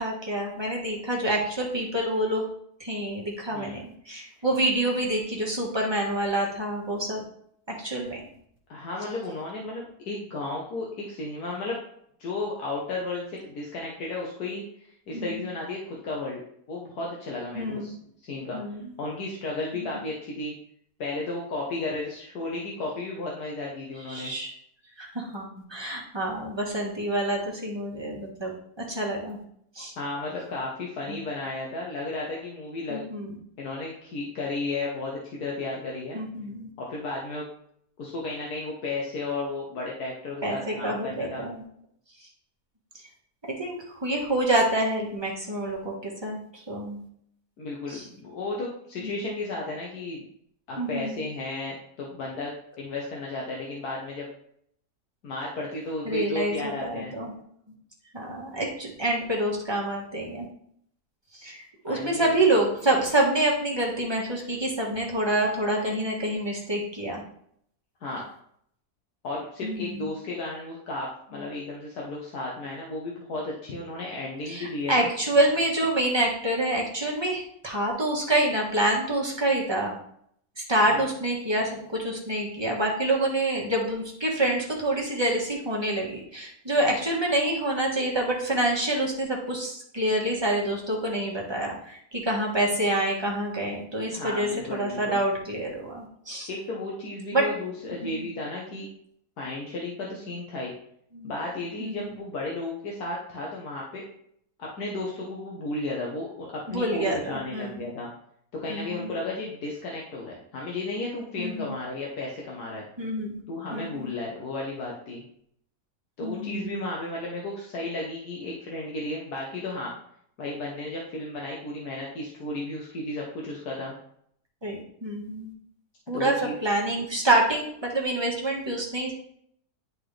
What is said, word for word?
हाँ, क्या मैंने देखा जो एक्चुअल पीपल वो लोग थे, दिखा मैंने। हम्म। वो वीडियो भी देखी जो सुपरमैन वाला था, वो सब एक्चुअल में। हाँ, मतलब उन्होंने मतलब एक गांव को एक सिनेमा, मतलब जो आउटर वर्ल्ड से डिस्कनेक्टेड है उसको ही इस तरीके से हम्म। बना दिया खुद का वर्ल्ड। वो बहुत अच्छा लगा मेरे को हम्म। उस सीन का। हम्म। और उनकी स्ट्रगल भी हम्म। काफी अच्छी थी। पहले तो वो कॉपी कर रहे थे, शोले की कॉपी भी बहुत मजेदार की थी उन्होंने। हाँ। हाँ, बसंती वाला तो सीन मुझे मतलब अच्छा लगा। हाँ, मतलब काफी फनी हम्म। बनाया था, लग रहा था कि मूवी लग हम्म। इन्होंने खी करी है, बहुत अच्छी तरह तैयार करी है। हम्म। और फिर बाद में उसको कहीं ना कहीं वो पैसे और वो बड़े डायरेक्टरों के साथ पैसे का काम हो करने का। जाता है। आई थिंक ये हो जाता है मैक्सिमम लोगों के साथ, तो। बिल्कुल। वो तो सिचुएशन के साथ है ना कि अब हम्म। पैसे हैं तो बंदा इन्वेस्ट करना चाहता है, लेकिन बाद में जब मार पड़ती है तो वही दोस्त रियलाइज याद होता आते है हैं। तो। हाँ, एंड पे दोस्त काम आते ही हैं। उसमें आएंगे। सभी लोग, सब सबने अपनी गलती महसूस की कि सबने थोड़ा थोड़ा कहीं ना कहीं मिस्टेक किया। हाँ। और सिर्फ एक हम्म। दोस्त के कारण वो काफ मतलब एकदम से सब लोग साथ में आए ना, वो भी बहुत अच्छी उन्होंने एंडिंग भी दी है ना। एक्चुअल में जो मेन एक्टर है, एक्चुअल में था तो उसका ही ना, प्लान तो उसका ही था। स्टार्ट हाँ। उसने किया, सब कुछ उसने ही किया। बाकी लोगों ने, जब उसके फ्रेंड्स को थोड़ी सी जेलसी होने लगी, जो एक्चुअल में नहीं होना चाहिए था, बट फाइनेंशियल उसने सब कुछ क्लियरली सारे दोस्तों को नहीं बताया कि कहाँ पैसे आए कहाँ गए, तो इस हाँ, वजह से बिल्कुल थोड़ा सा बिल्कुल। डाउट क्लियर हुआ। एक तो वो चीज भी थी, बट। और दूसरा ये भी था ना कि फाइनेंशियली का तो सीन था ही। बात ये थी जब वो बड़े लोगों के साथ था तो वहां पे अपने दोस्तों को वो भूल गया था, वो अपनी भूल ओर गया था। जाने लग हम्म। गया था। तो कहीं ना कहीं उनको हम्म। लगा ये डिस्कनेक्ट हो रहा है, हमें ये नहीं है तू फेम हम्म। कमा रहा है या पैसे कमा रहा है, हम्म। तू हमें हम्म। भूल रहा है, वो वाली बात थी। तो वो चीज़ भी हम्म। वहां पे मतलब मेरे को सही लगी कि एक फ्रेंड के लिए। बाकी तो हाँ, भाई बंदे ने जब फिल्म बनाई पूरी मेहनत की, स्टोरी भी उसकी थी, सब कुछ उसका था। सही। हम्म। तो वो पूरा सब चीज़। प्लानिंग स्टार्टिंग, मतलब इन्वेस्टमेंट भी उसने ही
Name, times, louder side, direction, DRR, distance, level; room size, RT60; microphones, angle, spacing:
voice 1, 0.0-2.4 2.8-7.2 7.7-8.2 15.1-15.5 17.5-17.9 18.5-18.9 19.7-20.0 24.1-24.5 25.0-28.5 28.8-29.4 29.7-29.9 31.1-31.2 32.9-33.4 36.1-36.7 40.4-41.6 42.2-42.3 43.6-47.0 47.9-48.1 49.0-49.1 50.8-51.2 56.0-57.3 58.1-60.5 61.3-67.2 69.6-70.1 71.3-71.4 74.5-79.9 80.6-96.5 97.3-97.4 98.0-98.2 101.1-101.3 101.8-102.1 106.7-107.9 108.7-109.1 111.4-111.7 113.0-113.4 113.7-114.1 116.2-116.8 124.6-125.5 126.1-129.1, right 1 dB, 20° right, -2 dB, 1.3 m, -27 dB
voice 2, 3.5-3.8 8.7-11.8 12.2-17.9 18.2-18.6 19.0-20.5 21.0-24.3 30.0-33.0 33.6-36.2 36.8-37.5 38.0-41.4 47.6-50.3 50.7-54.2 55.2-57.1 61.9-62.3 68.0-68.2 69.2-75.1 80.9-81.0 94.1-95.2 96.5-98.9 99.4-100.7 101.2-104.0 104.6-108.1 108.5-112.8 113.5-115.2 116.2-119.9 120.4-123.9 126.1-126.5, left 2 dB, 80° left, -3 dB, 1.5 m, -34 dB
10.5 x 4.0 x 3.3 m, 0.68 s
omnidirectional pair, 1.6 m